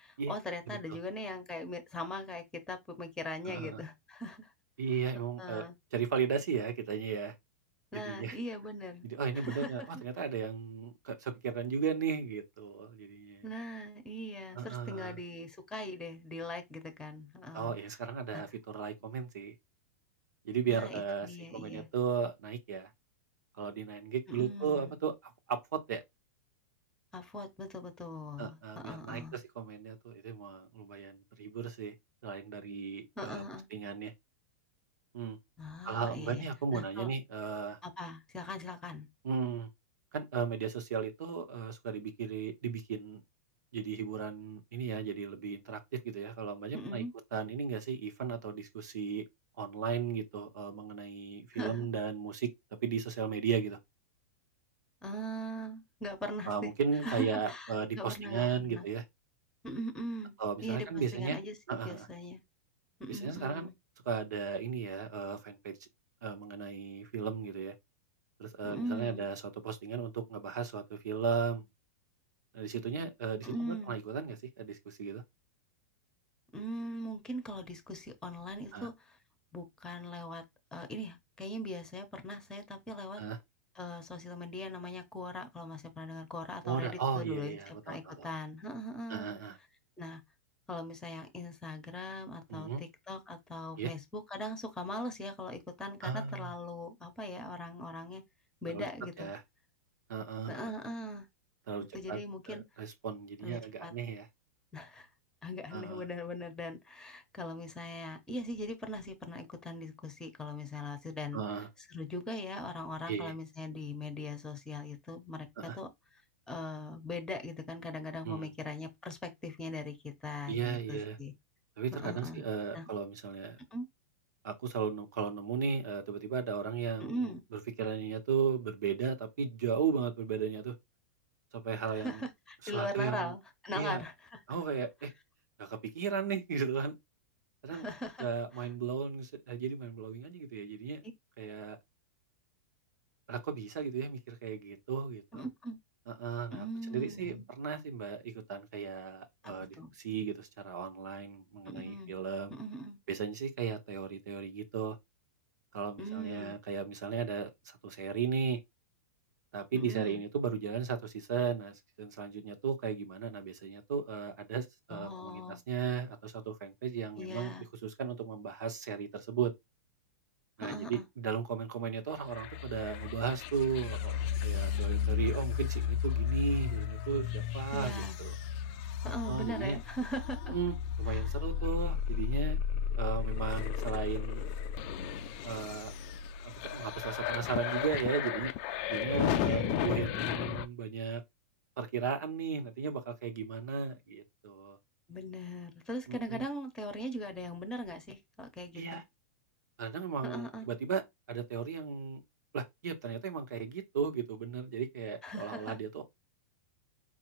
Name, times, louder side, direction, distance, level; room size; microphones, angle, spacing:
voice 1, 0.0-4.5 5.4-5.7 7.9-9.1 9.3-9.7 13.4-17.7 18.3-18.4 20.7-20.9 21.2-21.9 24.4-25.0 27.1-29.3 33.2-33.7 35.6-36.5 36.7-37.1 37.8-39.1 46.7-47.1 51.5-51.9 55.0-56.7 57.0-58.9 59.6-60.3 60.6-61.6 61.8-62.4 63.0-63.7 68.6-69.3 73.4-74.0 76.5-79.2 79.5-80.4 80.7-83.2 83.8-89.3 90.0-90.2 90.7-98.2 98.6-99.3 100.5-101.3 101.9-102.6 103.4-103.9 104.7-105.1 105.4-111.4 111.9-115.9 116.5-121.3 122.0-122.4 122.7-122.9 123.7-123.9 127.0-127.4 131.9-134.4 137.7-138.3 138.6-138.7 145.3-145.8 146.5-147.4 149.4-149.9 151.6-152.1 152.5-153.0 156.0-156.6 159.7-160.2 164.9-165.6 167.2-167.7 170.6-171.0 177.7-178.2 179.0-180.5 181.1-181.3 189.2-189.7 195.1-199.0 200.2-200.7 205.2-205.8, left 1 dB, 5° left, 0.8 m, -41 dB
voice 2, 3.5-3.8 4.8-5.6 5.9-7.3 7.9-8.4 9.0-13.5 14.5-15.2 17.5-19.5 20.4-22.9 23.6-25.1 25.5-26.0 28.4-31.9 32.2-33.4 33.7-34.1 35.1-35.4 35.8-37.8 39.2-39.7 40.1-43.2 43.7-47.0 47.3-49.2 49.6-52.5 52.8-53.8 56.5-59.0 60.4-61.4 61.7-62.1 63.1-63.7 64.1-65.9 66.2-67.7 68.4-71.7 72.5-75.2 78.7-78.9 83.2-83.4 86.6-88.3 89.1-89.6 92.5-92.8 93.8-93.9 96.0-96.5 98.7-98.8 99.2-99.4 100.1-100.7 101.7-102.2 102.5-104.3 105.7-106.0 111.3-111.7 113.1-113.3 115.6-115.8 118.2-118.5 120.5-121.2 121.8-123.6 124.4-130.7 131.5-132.2 132.6-133.3 133.7-134.0 134.5-135.1 135.6-136.9 137.6-137.8 138.2-141.0 141.4-141.8 143.3-145.4 146.1-146.7 146.9-149.8 150.0-152.5 153.1-155.0 155.7-158.6 159.5-167.5 167.8-169.5 170.6-174.2 174.4-178.3 179.0-179.8 180.5-182.6 183.0-184.4 185.4-185.9 186.4-188.5 188.9-191.2 191.8-194.8 196.1-196.4 198.7-199.0 199.8-201.0 201.3-202.2 202.5-206.0, right 6 dB, 90° right, 1.0 m, -36 dB
sound 1, 172.3-190.6, left 9 dB, 40° left, 0.3 m, -34 dB
4.7 x 2.4 x 3.0 m
supercardioid pair, 150°, 9 cm